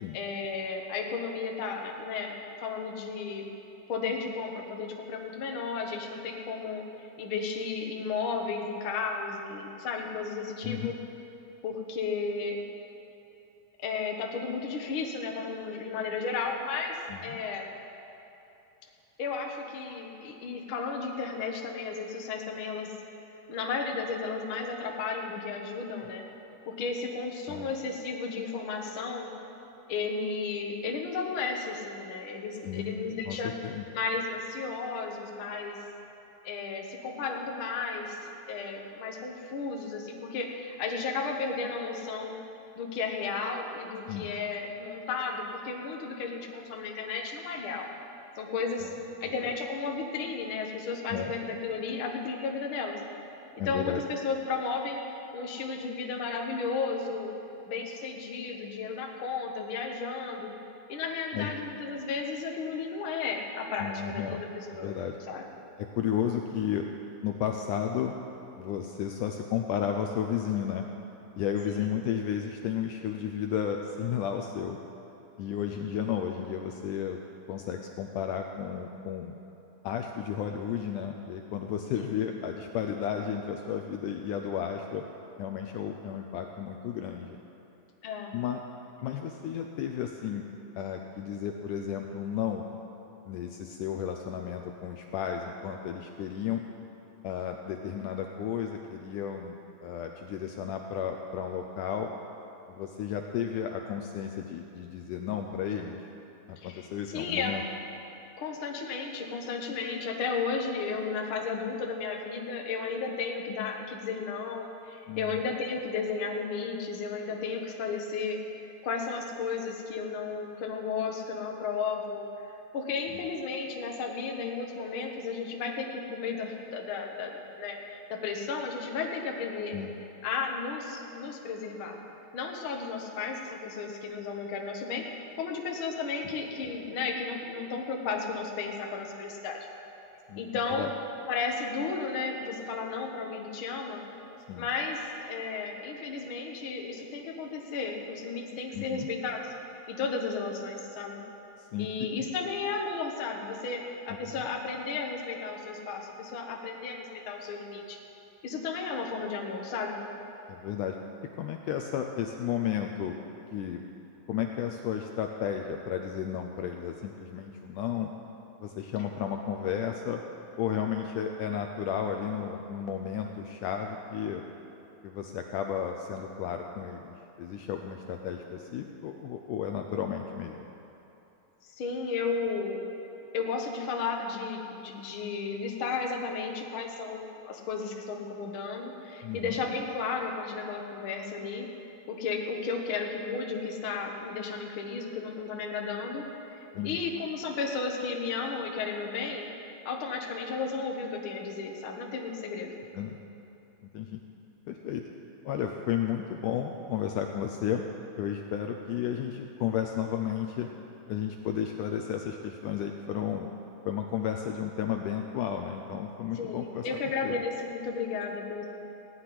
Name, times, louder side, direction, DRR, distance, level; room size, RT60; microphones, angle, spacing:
voice 1, 0.1-3.4 3.9-10.9 11.6-12.6 13.8-17.0 17.2-17.7 19.2-22.9 23.5-26.2 26.7-29.3 29.9-33.5 33.9-35.8 36.4-38.2 38.5-42.3 42.7-47.9 48.3-48.9 49.2-53.0 53.6-57.3 57.7-60.5 60.9-64.9 65.3-65.5 71.7-71.9 82.0-82.3 88.0-88.3 106.6-106.9 107.1-107.5 108.4-118.4 118.8-129.8 130.2-132.0 132.3-139.6 140.4-140.9 141.3-144.0 144.6-149.4 149.9-151.2 151.8-158.0 158.4-160.0 181.7-182.8 183.3-191.7 192.1-196.2 196.5-199.5 199.8-202.7 216.3-218.6, left 5 dB, 65° left, 1 dB, 1.2 m, -34 dB
voice 2, 10.6-10.9 17.1-17.4 27.5-27.7 32.6-33.0 33.3-33.9 44.1-44.3 48.8-48.9 51.1-51.3 53.6-54.0 61.3-61.5 63.8-64.4 64.7-65.2 65.8-66.8 67.2-68.2 68.6-70.8 71.4-74.8 75.4-77.2 77.5-79.4 79.8-85.0 85.4-87.4 88.3-88.6 89.0-90.4 90.8-92.6 93.3-96.6 97.2-99.6 99.8-102.1 102.7-106.0 106.6-107.6 115.1-115.4 129.7-129.9 140.3-140.4 140.8-140.9 144.5-144.7 148.7-149.1 151.6-151.9 152.2-152.3 154.1-154.4 160.5-161.0 161.4-163.2 163.5-163.8 164.3-168.1 168.6-170.2 170.6-174.4 175.0-180.6 189.2-189.6 196.7-197.0 202.9-203.2 203.9-204.2 204.7-205.0 205.5-207.9 208.2-210.7 211.1-213.5 213.9-216.9 217.2-217.4, left 9 dB, 85° left, 4 dB, 1.9 m, -33 dB
16.5 x 5.9 x 9.8 m, 2.9 s
omnidirectional pair, 4.2 m